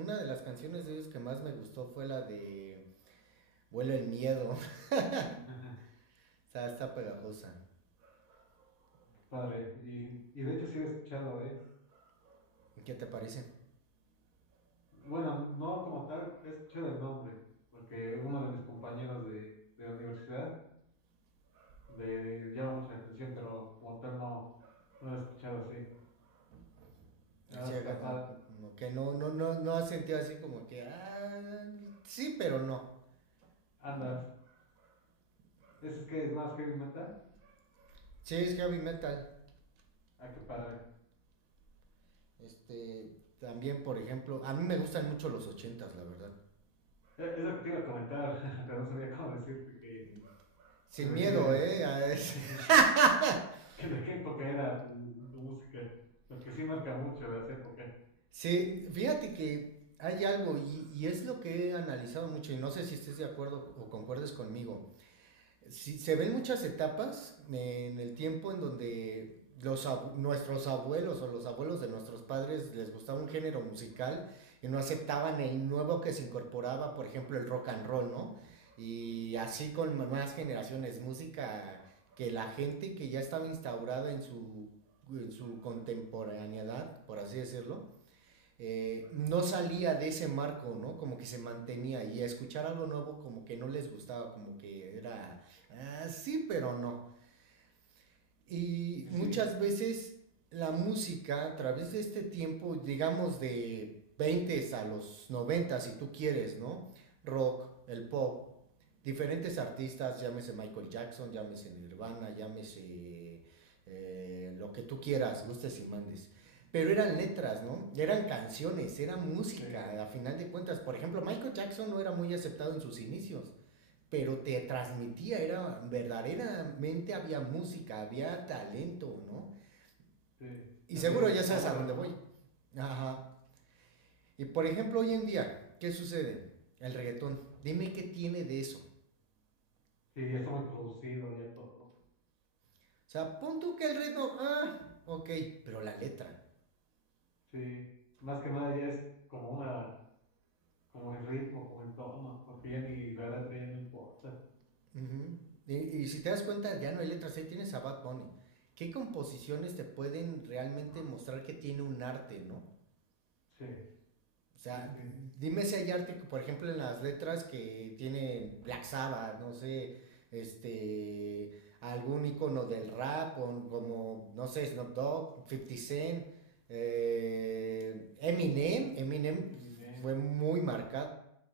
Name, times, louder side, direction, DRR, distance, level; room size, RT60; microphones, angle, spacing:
voice 1, 0.0-2.8 3.7-5.4 6.5-7.6 12.3-12.4 12.8-13.4 21.6-22.0 24.9-25.0 26.5-26.9 27.5-28.2 28.5-32.8 33.9-34.2 38.3-39.2 42.4-43.1 43.4-46.3 50.0-53.8 55.2-55.4 58.3-59.7 60.0-84.7 85.1-87.8 88.6-97.0 98.5-100.1 100.5-103.9 104.2-108.4 109.0-123.4 124.1-129.5 130.9-132.1 132.7-133.2 134.4-135.5 135.8-136.4 136.8-138.8 143.1-146.3 154.9-158.3 158.8-162.6 164.6-169.9 170.3-171.5 171.8-176.3 176.7-179.5 179.7-181.1, right 5 dB, 85° right, 5 dB, 1.0 m, -36 dB
voice 2, 9.3-11.6 14.9-17.3 17.7-19.5 19.8-20.5 21.9-24.4 25.0-25.8 27.5-28.2 33.8-34.2 35.8-37.1 40.2-40.8 47.2-50.0 51.0-51.6 52.2-52.6 53.8-55.9 56.3-57.9 99.0-99.4 119.6-119.8 130.4-130.6 130.9-132.0 140.1-141.8 147.5-147.8 148.2-149.0 149.3-149.9 150.9-152.3 152.6-154.3 160.9-161.0 163.5-163.8 164.7-165.1 179.5-180.1, equal, 65° left, -6 dB, 1.7 m, -40 dB
3.3 x 3.1 x 3.9 m, 0.77 s
omnidirectional pair, 1.4 m